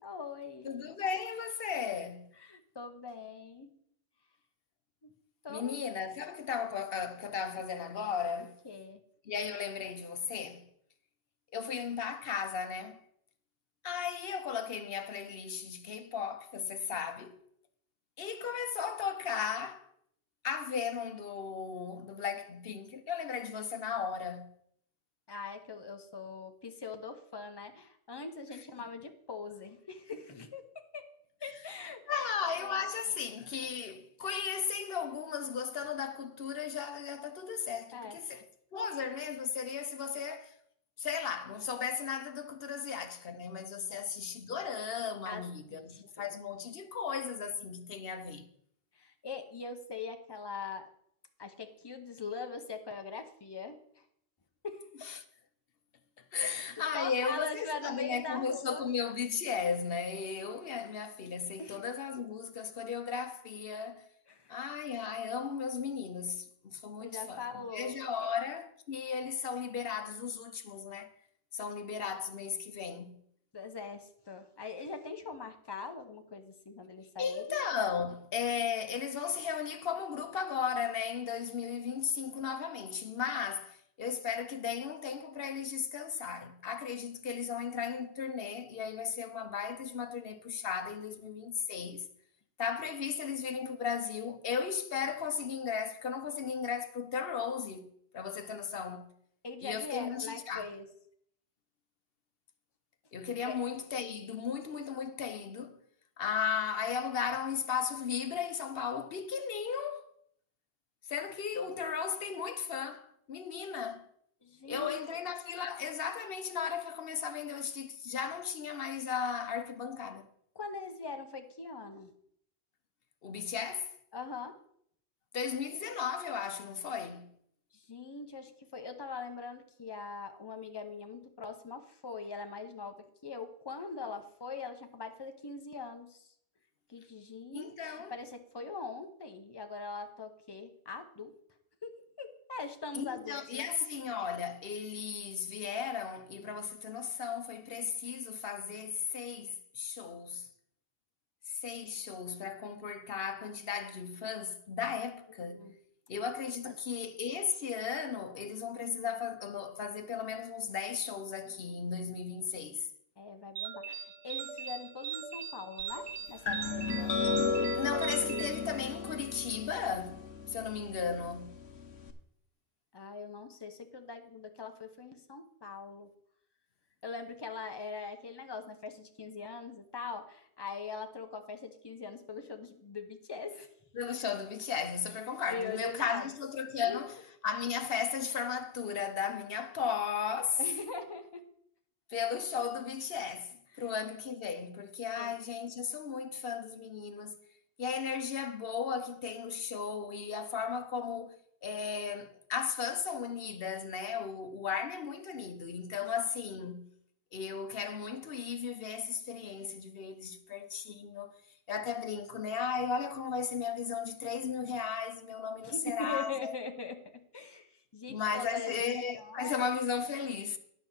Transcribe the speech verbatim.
Oi, Tudo bem, e você? tô bem. Tô Menina, sabe o que, tava, ah, que eu tava fazendo o agora? quê? E aí eu lembrei de você. Eu fui limpar a casa, né? Aí eu coloquei minha playlist de K-pop, você sabe. E começou a tocar a Venom do, do Blackpink. Eu lembrei de você na hora. Ah, é que eu, eu sou pseudofã, né? Antes a gente chamava de poser. Ah, eu acho assim, que conhecendo algumas, gostando da cultura, já, já tá tudo certo. Porque É, se, poser mesmo seria se você, sei lá, não soubesse nada da cultura asiática, né? Mas você assiste dorama, amiga. Você assisto. faz um monte de coisas assim que tem a ver. E, e eu sei aquela. Acho que é Kill This Love, eu sei a coreografia. Ah, eu, Tocar ela você estiver no sabe, meio né? da Como eu sou com o rua. meu B T S, né? Eu, minha, minha filha, sei todas as músicas, coreografia. Ai, ai, amo meus meninos. Sou muito Já fã. Não vejo falou. a hora que eles são liberados, os últimos, né? São liberados mês que vem. Do exército. Aí ele já tem show marcado, alguma coisa assim, quando eles saírem? Então, é, eles vão se reunir como grupo agora, né? Em dois mil e vinte e cinco novamente. Mas eu espero que deem um tempo para eles descansarem. Acredito que eles vão entrar em turnê e aí vai ser uma baita de uma turnê puxada em dois mil e vinte e seis. Tá previsto eles virem para o Brasil. Eu espero conseguir ingresso, porque eu não consegui ingresso pro The Rose, para você ter noção. Eles E já eu fiquei vieram, muito né? Com chateada. eles. Eu queria muito ter ido, muito, muito, muito ter ido. Ah, aí alugaram um espaço Vibra em São Paulo, pequenininho, sendo que o The Rose tem muito fã. Menina, eu Gente, entrei na fila exatamente na hora que ia começar a vender os tickets, já não tinha mais a arquibancada. quando eles vieram foi que ano? O B T S? Aham. dois mil e dezenove, eu acho, não foi? Gente, acho que foi. Eu tava lembrando que a, uma amiga minha muito próxima foi. Ela é mais nova que eu. Quando ela foi, ela tinha acabado de fazer quinze anos. Que, gente, Então, parecia que foi ontem. E agora ela tá o quê? Adulta. É, estamos Então, adultos, e né? assim, olha, eles vieram e para você ter noção, foi preciso fazer seis shows, seis shows para comportar a quantidade de fãs da época. Eu acredito que esse ano eles vão precisar fa- fazer pelo menos uns dez shows aqui em dois mil e vinte e seis. É, vai bombar. Eles fizeram todos em São Paulo, né? Nessa época aí do ano. Não, parece que teve também em Curitiba, se eu não me engano. Ah, eu não sei. Sei que o da, da que ela foi foi em São Paulo. Eu lembro que ela era aquele negócio, na festa de quinze anos e tal. Aí ela trocou a festa de quinze anos pelo show do, do B T S. Pelo show do B T S, eu super concordo. No meu caso, eu Prioridade. estou trocando a minha festa de formatura da minha pós pelo show do B T S pro ano que vem. Porque, ai, gente, eu sou muito fã dos meninos. E a energia boa que tem no show e a forma como é, as fãs são unidas, né? O, o Army é muito unido. Então, assim, eu quero muito ir viver essa experiência de ver eles de pertinho. Eu até brinco, né? Ai, olha como vai ser minha visão de três mil reais, meu nome no Serasa. Gente, Mas vai falando ser, vai ser uma visão feliz.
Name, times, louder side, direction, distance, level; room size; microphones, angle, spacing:
voice 1, 0.0-0.7 2.4-3.7 5.0-5.1 5.4-5.8 6.6-6.8 8.6-9.0 25.3-31.1 31.4-32.8 37.9-38.5 40.1-40.4 43.9-44.0 45.2-45.4 45.7-46.3 48.9-50.9 51.4-54.0 54.6-55.1 56.4-56.7 56.9-58.9 61.6-61.8 64.3-64.6 67.0-68.3 73.5-77.6 82.3-82.5 99.4-100.9 103.5-103.7 114.4-115.2 120.5-122.1 124.1-124.6 127.7-136.3 136.9-141.3 141.8-143.7 155.4-155.7 156.6-156.7 161.5-161.6 163.2-167.3 172.9-176.1 177.0-183.7 185.5-186.3 186.8-187.0 190.6-191.4 193.7-193.8 195.2-195.4 206.0-206.1 215.6-219.7, left 5 dB, 25° left, 0.8 m, -42 dB
voice 2, 0.6-2.3 5.5-8.6 9.3-10.7 11.5-13.0 13.8-17.4 18.2-19.9 20.4-24.5 28.5-28.6 32.1-38.4 38.7-40.5 41.0-48.5 55.0-55.2 56.2-64.1 64.5-71.1 71.5-73.1 77.2-92.0 92.6-99.1 99.6-100.7 103.1-105.8 106.2-110.1 111.1-114.1 114.7-120.3 123.2-123.9 125.3-127.4 137.5-138.1 142.9-150.5 151.5-155.7 156.1-162.9 167.7-171.6 183.9-187.2 187.4-190.6 192.1-197.4 197.8-206.9 207.3-211.3 211.7-216.5 218.1-220.6, left 7 dB, 60° left, 1.0 m, -36 dB
sound 1, 163.6-169.3, right 8 dB, 75° right, 1.0 m, -41 dB
sound 2, 166.5-172.1, left 5 dB, 80° left, 1.2 m, -34 dB
9.8 x 5.3 x 7.2 m
omnidirectional pair, 1.1 m